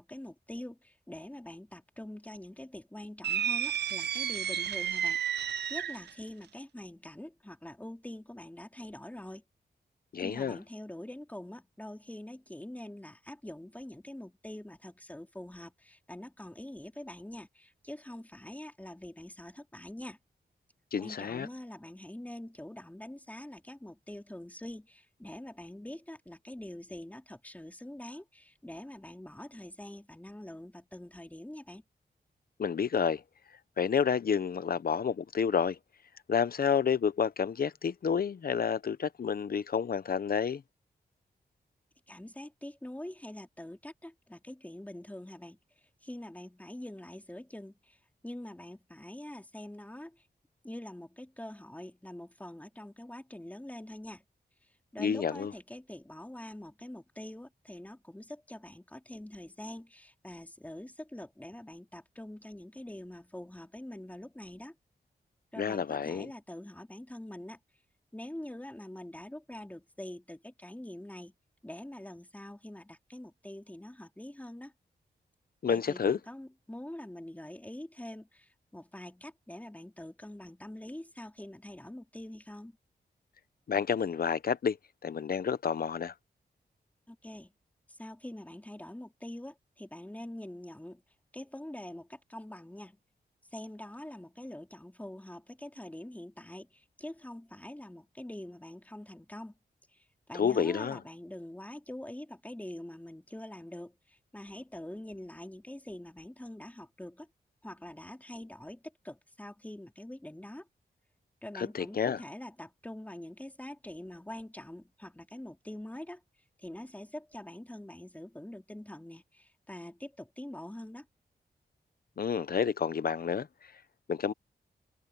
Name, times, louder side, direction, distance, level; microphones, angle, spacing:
voice 1, 0.0-9.4 10.2-20.2 21.0-31.8 42.1-45.6 46.0-48.0 48.2-50.2 50.6-54.2 54.9-64.7 65.5-67.6 68.1-71.3 71.6-74.7 75.7-82.8 87.1-87.5 87.9-91.0 91.3-93.0 93.5-99.6 99.9-107.3 107.6-110.7 111.4-116.2 116.6-121.0, left 1 dB, 10° left, 3.4 m, -45 dB
sound 1, 3.2-6.1, right 9 dB, 75° right, 0.5 m, -31 dB
voice 2, 10.1-10.6 20.9-21.5 32.6-33.2 33.8-35.8 36.3-40.6 55.0-55.5 65.6-66.3 75.6-76.2 83.7-84.8 85.0-86.1 100.3-101.0 111.5-112.2 122.2-123.5 124.1-124.3, left 7 dB, 60° left, 0.9 m, -29 dB
cardioid pair, 75°, 17 cm